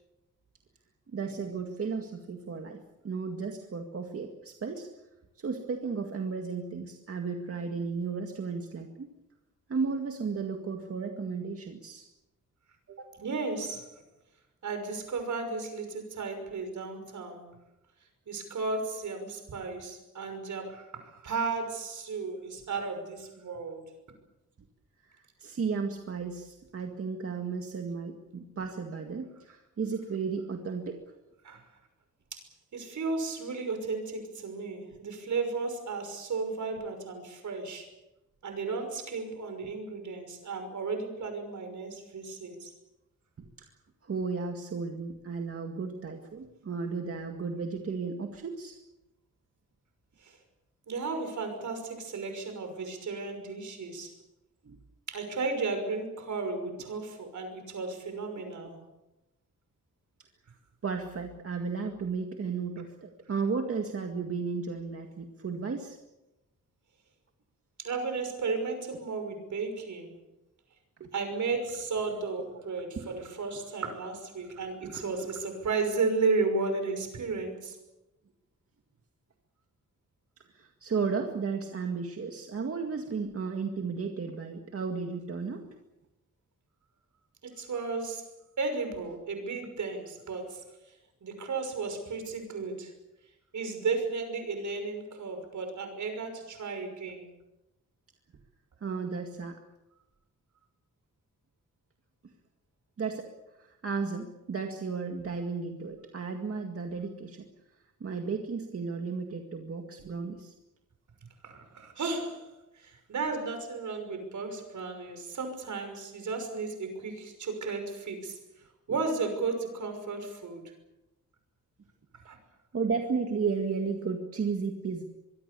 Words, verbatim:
That's a good philosophy for life, not just for coffee spills. So, speaking of embracing things, have you tried any new restaurants lately? I'm always on the lookout for recommendations. Yes, I discovered this little Thai place downtown. It's called Siam Spice, and their pad soup is out of this world. Siam Spice, I think I must my pass it by there. Is it very authentic? It feels really authentic to me. The flavors are so vibrant and fresh, and they don't skimp on the ingredients. I'm already planning my next visit. Oh, you have sold me. I love good Thai food. Uh, do they have good vegetarian options? They have a fantastic selection of vegetarian dishes. I tried their green curry with tofu, and it was phenomenal. Perfect. I will have to make a note of that. Uh, what else have you been enjoying lately, food wise? I've been experimenting more with baking. I made sourdough bread for the first time last week, and it was a surprisingly rewarding experience. Sort of, that's ambitious. I've always been uh, intimidated by it. How did it turn out? It was edible, a bit dense, but the crust was pretty good. It's definitely a learning curve, but I'm eager to try again. Uh, that's uh, that's awesome. That's your diving into it. I admire the dedication. My baking skill are limited to box brownies. There's nothing wrong with box brownies. Sometimes you just need a quick chocolate fix. What's your go-to comfort food? Oh, definitely a really good cheesy pizza.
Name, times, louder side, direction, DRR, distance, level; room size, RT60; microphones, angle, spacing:
voice 1, 1.1-2.8 3.0-4.9 5.4-9.1 9.7-12.1 12.9-13.1 25.0-31.0 43.6-43.7 44.0-48.8 54.6-54.8 60.8-66.0 71.0-71.1 73.0-73.2 74.8-75.3 80.5-85.7 98.8-99.6 103.0-103.3 103.6-107.4 108.0-110.5 118.9-119.0 122.7-125.0, right 5 dB, 45° right, 4 dB, 2.0 m, -34 dB
voice 2, 13.2-14.0 14.6-17.4 18.3-23.8 31.4-31.6 32.3-32.5 32.7-37.9 38.4-42.7 50.2-50.4 50.9-54.2 55.1-58.8 67.8-70.1 71.1-77.8 87.4-88.2 88.6-90.6 91.2-92.9 93.5-97.3 111.4-112.5 112.8-118.4 118.9-120.7 122.2-122.4, right 4 dB, 65° right, 7 dB, 6.0 m, -34 dB
25.0 x 22.5 x 7.0 m, 0.96 s
wide cardioid pair, 170°, 31 cm